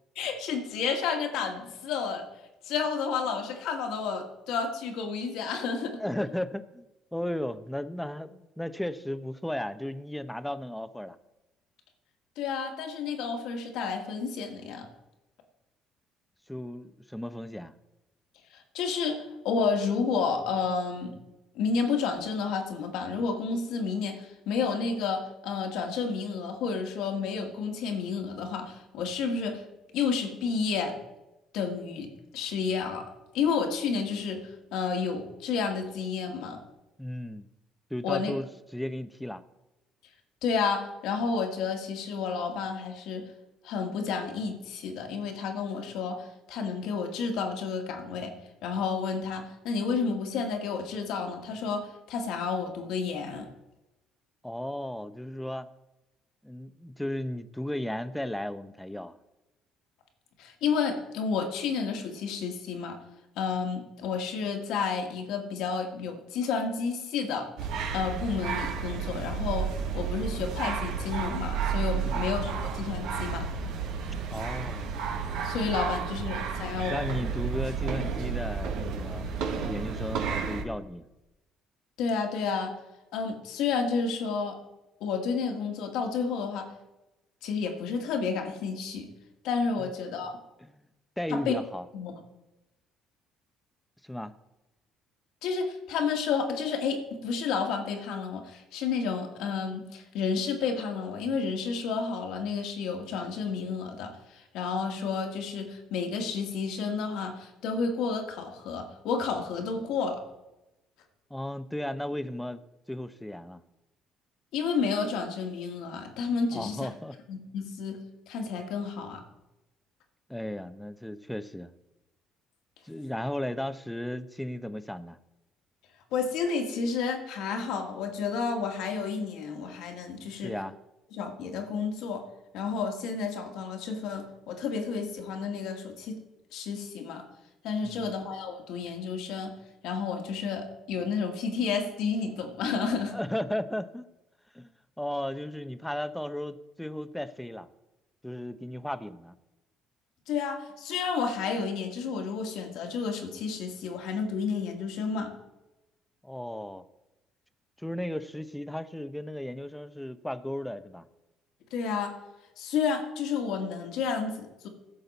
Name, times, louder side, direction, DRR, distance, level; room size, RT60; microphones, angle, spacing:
voice 1, 0.2-2.2 2.6-6.0 12.4-14.9 18.5-21.1 21.6-29.6 29.9-31.0 31.5-33.1 33.3-36.6 38.0-38.3 40.4-43.3 43.6-48.3 48.6-53.5 60.4-63.0 63.4-67.5 67.9-73.5 75.4-77.1 82.0-82.7 83.1-84.6 85.0-86.7 87.4-89.1 89.4-90.4 91.3-91.5 91.9-92.1 95.4-110.2 114.5-116.9 117.3-119.2 126.1-130.5 131.1-132.2 132.5-136.2 136.5-137.2 137.6-139.5 139.8-143.1 150.3-155.3 161.7-162.2 162.6-164.7, left 5 dB, 70° left, 3 dB, 1.9 m, -31 dB
voice 2, 6.0-6.9 7.1-11.2 16.5-17.7 37.0-37.5 37.9-38.5 38.7-39.4 54.4-55.7 56.4-59.2 72.0-72.3 74.3-74.9 76.9-81.0 89.8-89.9 90.6-90.8 91.2-91.8 94.0-94.3 111.3-112.6 112.9-113.6 116.5-117.2 120.3-121.7 122.8-125.2 130.3-130.8 137.8-138.1 143.1-144.1 144.5-144.7 145.0-147.7 148.2-149.4 156.2-156.8 157.8-161.0, left 1 dB, 5° left, 11 dB, 0.9 m, -35 dB
sound 1, 67.6-80.6, right 6 dB, 70° right, 1.3 m, -32 dB
16.0 x 6.6 x 4.2 m, 1.0 s
hypercardioid pair, 55°, 0 cm